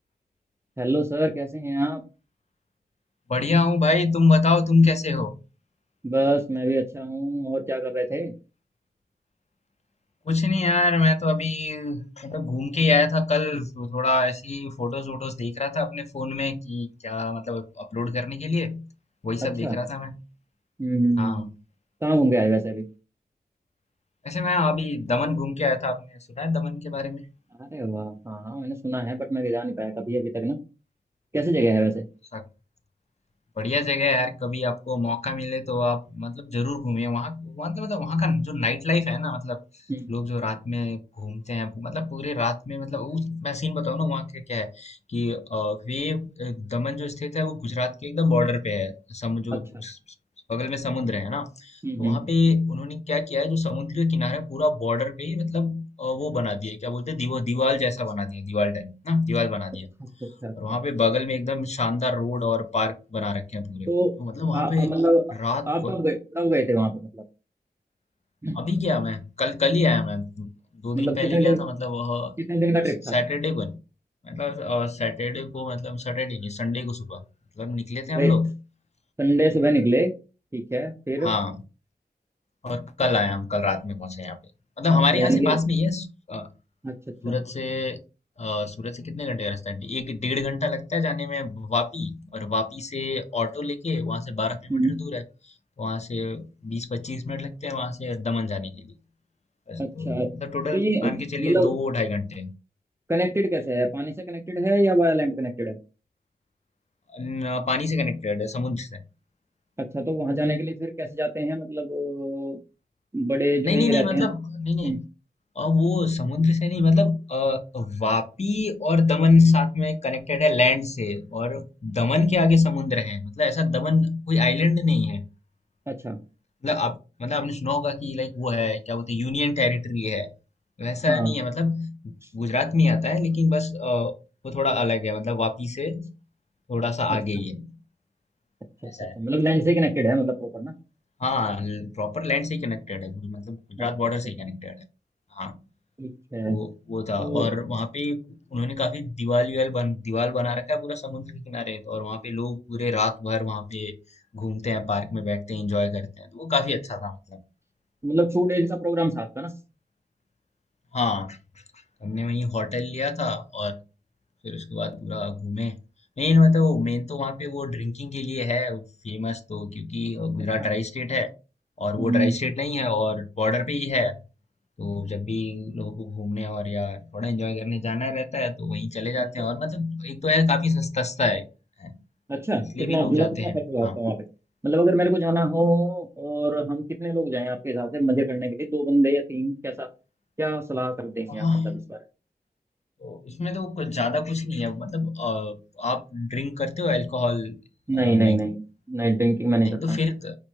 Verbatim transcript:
Hello sir, कैसे हैं आप? बढ़िया हूँ भाई। तुम बताओ, तुम कैसे हो? बस मैं भी अच्छा हूँ। और क्या कर रहे थे? कुछ नहीं यार, मैं तो अभी मतलब घूम के ही आया था कल, तो थोड़ा ऐसी फोटोज वोटोज देख रहा था अपने फोन में कि क्या मतलब अपलोड करने के लिए। वही सब अच्छा। देख रहा था मैं। हम्म। हाँ। कहाँ घूम के आए वैसे अभी? ऐसे मैं अभी दमन घूम के आया था। आपने सुना है दमन के बारे में? अरे वाह, हाँ हाँ, मैंने सुना है बट मैं जा नहीं पाया कभी अभी तक ना। कैसी जगह है वैसे? सा- बढ़िया जगह है यार। कभी आपको मौका मिले तो आप मतलब जरूर घूमिए वहाँ। वहाँ तो मतलब वहाँ का जो नाइट लाइफ है ना, मतलब हम्म। लोग जो रात में घूमते हैं, मतलब पूरे रात में, मतलब उस मैं सीन बताऊँ ना वहाँ का क्या है कि अ, वे अ, दमन जो स्थित है वो गुजरात के एकदम बॉर्डर पे है। सम जो अच्छा। उस- बगल में समुद्र है ना। हम्म तो वहाँ हम्म। पे उन्होंने क्या किया है, जो समुद्र के किनारे पूरा बॉर्डर पे ही मतलब अ, वो बना दिया, क्या बोलते हैं, दीवार दीवार जैसा बना दिया, दीवार टाइप ना, दीवार बना दिया। अच्छा अच्छा अच्छा। और वहाँ पे बगल में एकदम शानदार रोड और पार्क बना रखे हैं पूरे, तो तो मतलब आ, वहाँ आ, पे मतलब रात आप कब ब- गए कब गए थे वहाँ पे मतलब? अभी गया मैं, कल कल ही आया मैं। दो दिन मतलब पहले कितने गया दिन था, मतलब वह कितने दिन का ट्रिप था? सैटरडे को। मतलब सैटरडे को, मतलब सैटरडे नहीं, संडे को सुबह मतलब निकले थे हम अरे, लोग। संडे सुबह निकले, ठीक है फिर? हाँ। और कल आए, हम कल रात में पहुंचे यहाँ पे। मतलब अच्छा, हमारे यहाँ यानी से कि पास में ही है। अ, अच्छा अच्छा। सूरत से अ, सूरत से कितने घंटे का रास्ता है? एक डेढ़ घंटा लगता है जाने में वापी। और वापी से ऑटो लेके वहां से बारह हम्म। किलोमीटर दूर है, तो वहां से बीस पच्चीस मिनट लगते हैं वहां से दमन जाने के लिए। वैसे तो अच्छा, मतलब तो टोटल ये मान के चलिए दो मतलब ढाई घंटे। कनेक्टेड कैसे है? पानी से कनेक्टेड है या वाया लैंड कनेक्टेड है? न- पानी से कनेक्टेड है, समुद्र से। अच्छा, तो वहां जाने के लिए फिर कैसे जाते हैं मतलब? अ, बड़े नहीं नहीं झील नहीं, रहते हैं? मतलब नहीं नहीं। हम्म। और वो समुद्र से नहीं, मतलब अ, वापी और दमन साथ में कनेक्टेड है लैंड से। और दमन के आगे समुद्र है, मतलब ऐसा दमन कोई आइलैंड नहीं है। अच्छा। मतलब आप मतलब आपने सुना होगा कि लाइक वो है, क्या बोलते हैं, यूनियन टेरिटरी है। वैसा नहीं हाँ। है, मतलब गुजरात में ही आता है, लेकिन बस अ, वो थोड़ा अलग है, मतलब वापी से थोड़ा सा आगे अच्छा ही है। अच्छा अच्छा ऐसा है। अच्छा, मतलब लैंड से कनेक्टेड है मतलब प्रॉपर ना? हाँ, प्रॉपर लैंड से ही कनेक्टेड है, मतलब गुजरात बॉर्डर से अच्छा, ही कनेक्टेड है। हाँ। ठीक है। तो वो था। तो और वहाँ पे उन्होंने काफी दीवार वीवार बन दीवार बना रखा है पूरा समुद्र के किनारे, तो और वहाँ पे लोग पूरे रात भर वहाँ पे घूमते हैं, पार्क में बैठते हैं, एंजॉय करते हैं, तो वो काफी अच्छा था मतलब। मतलब टू डेज का प्रोग्राम था आपका ना? हाँ। हमने वहीं होटल लिया था, और फिर उसके बाद पूरा घूमे। मेन मतलब वो मेन तो वहाँ पे वो ड्रिंकिंग के लिए है फेमस, तो क्योंकि गुजरात अच्छा। ड्राई स्टेट है। और वो ड्राई हम्म। स्टेट नहीं है, और बॉर्डर पे ही है। तो जब भी लोगों को घूमने और या थोड़ा एंजॉय करने जाना रहता है तो वहीं चले जाते अच्छा हैं, और मतलब एक तो है काफी सस्ता सस्ता है, है, अच्छा, इसलिए भी कितना लोग मतलब जाते कितना हैं। खर्च हुआ हाँ। आपका वहाँ पे? मतलब अगर मेरे को जाना हो और हम कितने लोग जाएं आपके हिसाब से मजे करने के लिए, दो बंदे या तीन, कैसा क्या सलाह कर देंगे आप मतलब इस बारे तो इसमें तो कुछ ज्यादा कुछ नहीं है, मतलब अ, आप ड्रिंक करते हो अल्कोहल? में? नहीं नहीं लाइक नहीं, नहीं ड्रिंकिंग मैं नहीं नहीं तो करता हूँ। फिर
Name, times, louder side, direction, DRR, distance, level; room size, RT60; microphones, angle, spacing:
voice 1, 0.8-2.0 6.0-8.3 19.6-19.8 20.8-21.5 22.0-22.9 27.6-30.6 31.3-32.0 39.9-40.1 49.5-49.6 51.8-52.2 60.2-60.5 63.9-64.2 64.5-65.2 65.7-67.2 68.4-68.6 70.9-71.6 72.4-73.1 78.1-78.3 79.2-80.1 80.5-81.3 85.1-85.6 86.8-86.9 87.3-87.4 94.7-94.9 99.8-100.3 100.7-101.8 103.1-105.8 109.8-112.6 113.1-114.3 114.8-115.0 125.9-126.2 131.1-131.3 137.1-137.2 138.8-138.9 139.2-140.7 143.8-143.9 146.0-146.6 147.2-147.5 158.0-159.5 170.6-170.7 172.0-172.4 182.3-184.2 184.6-189.9 190.4-192.0 197.9-198.6 198.9-200.0, right 1 dB, 15° right, 5 dB, 0.4 m, -24 dB
voice 2, 3.3-5.4 10.3-18.8 19.2-20.2 21.2-21.4 24.2-27.3 32.3-32.4 33.6-39.6 40.1-50.0 50.5-59.9 60.6-63.9 64.2-65.1 65.4-65.9 68.6-70.5 70.8-72.3 73.1-73.8 74.2-77.2 77.6-78.5 81.2-81.6 82.6-84.4 84.8-86.5 87.2-88.0 88.4-95.2 95.8-98.9 99.7-102.5 107.1-109.0 113.6-114.9 115.6-125.2 126.6-130.3 130.8-134.1 134.4-136.1 136.7-137.6 138.8-139.2 141.2-144.8 145.3-145.6 146.4-148.2 148.5-153.9 154.3-157.4 160.9-161.4 162.0-163.8 164.4-165.8 166.2-171.3 171.8-174.2 174.8-181.5 181.8-182.0 182.6-183.5 183.8-184.0 191.3-191.9 193.0-197.6 197.9-198.4 199.6-200.3, left 3 dB, 40° left, 8 dB, 0.5 m, -26 dB
4.3 x 2.0 x 3.0 m, 0.31 s
wide cardioid pair, 65°, 17 cm